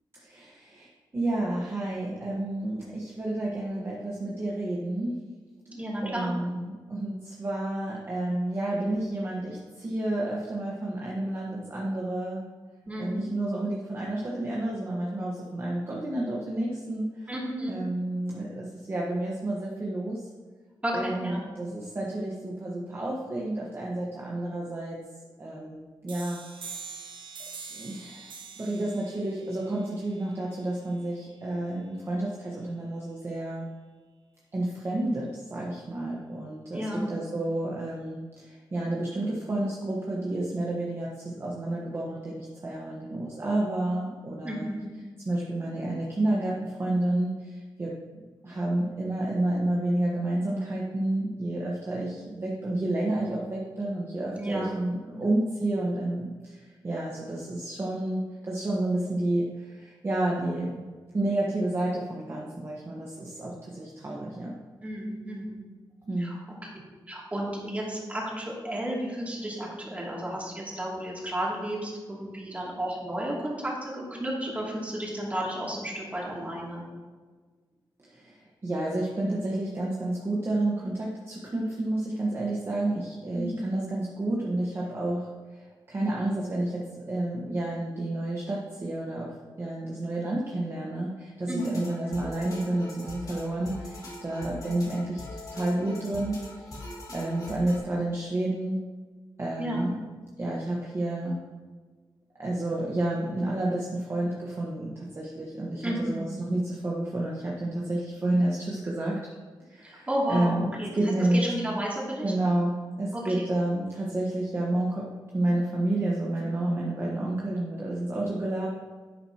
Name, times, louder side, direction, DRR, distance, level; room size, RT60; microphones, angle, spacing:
voice 1, 0.1-5.1 5.7-12.4 13.0-17.3 17.7-20.3 20.9-25.0 25.4-26.8 27.7-28.3 28.6-33.7 34.5-44.7 45.2-47.9 48.4-60.8 61.1-64.6 66.1-66.3 78.0-96.8 97.1-98.8 99.4-99.9 100.4-101.4 102.4-109.2 109.6-111.4 112.2-115.1 115.3-118.7, right 1 dB, 30° right, -4 dB, 1.4 m, -30 dB
voice 2, 5.8-6.3 12.9-13.2 17.3-17.8 20.8-21.4 36.7-37.2 44.4-44.8 54.4-54.8 55.2-55.3 64.8-65.6 66.2-66.4 67.1-76.8 83.3-83.5 91.5-91.7 99.6-99.9 105.8-106.2 109.8-112.3 113.1-113.5, right 1 dB, 15° right, -4 dB, 2.8 m, -32 dB
sound 1, 26.1-31.5, right 5 dB, 80° right, 1.6 m, -45 dB
sound 2, 91.6-97.8, left 1 dB, 45° left, 2.2 m, -42 dB
11.0 x 9.0 x 3.0 m, 1.4 s
wide cardioid pair, 130°, 8 cm